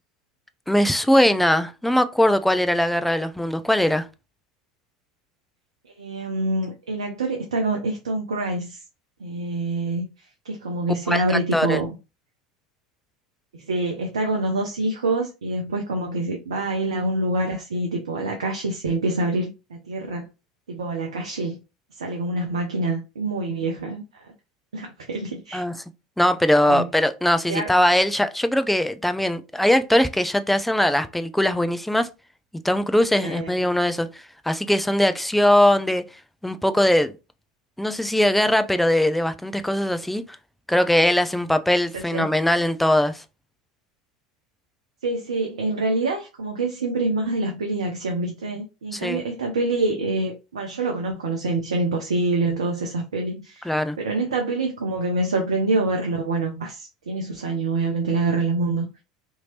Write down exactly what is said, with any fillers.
Me suena, no me acuerdo cuál era la Guerra de los Mundos, ¿cuál era? Em, el actor está con, es Tom Cruise, eh, que es como que Uh, se alto abre actor él. tipo, se, está con los dos hijos y después como que se, va él a un lugar así, tipo a la calle y se empieza a abrir la tierra, tipo a la calle, y sale como unas máquinas, es muy vieja la, la peli. Ah, sí. No, pero, Eh, pero, no, sí, y sí a- estaba él ya. Yo creo que también hay actores que ya te hacen la- las películas buenísimas y Tom Cruise es, es medio uno de esos. Así que son de acción, de un poco de, no sé si de guerra, pero de, de bastantes cosas así. Creo que él hace un papel Perfecto. fenomenal en todas. Sí, sí, en realidad es como que él siempre es más de las pelis de acción, ¿viste? Y en cambio, Sí, esta peli, eh, bueno, yo lo conozco, no sé, Misión Imposible, todas esas pelis, claro. pero en esta peli es como que me sorprendió verlo. Bueno, as- tiene sus años, obviamente, la Guerra de los Mundos,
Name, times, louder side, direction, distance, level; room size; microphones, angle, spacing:
voice 1, 0.7-4.1 11.1-11.8 25.5-25.7 26.2-32.1 32.6-36.0 36.4-37.1 37.8-40.2 40.7-43.2 48.9-49.2 53.7-54.0, left 1 dB, 5° left, 0.4 m, -21 dB
voice 2, 5.8-8.8 9.2-10.1 10.4-11.9 13.7-20.3 20.7-21.6 22.0-24.3 24.7-25.6 26.7-26.9 27.5-27.7 33.2-33.7 41.9-42.3 45.0-58.9, right 2 dB, 80° right, 0.5 m, -26 dB
2.8 x 2.7 x 3.0 m
figure-of-eight pair, 75°, 3 cm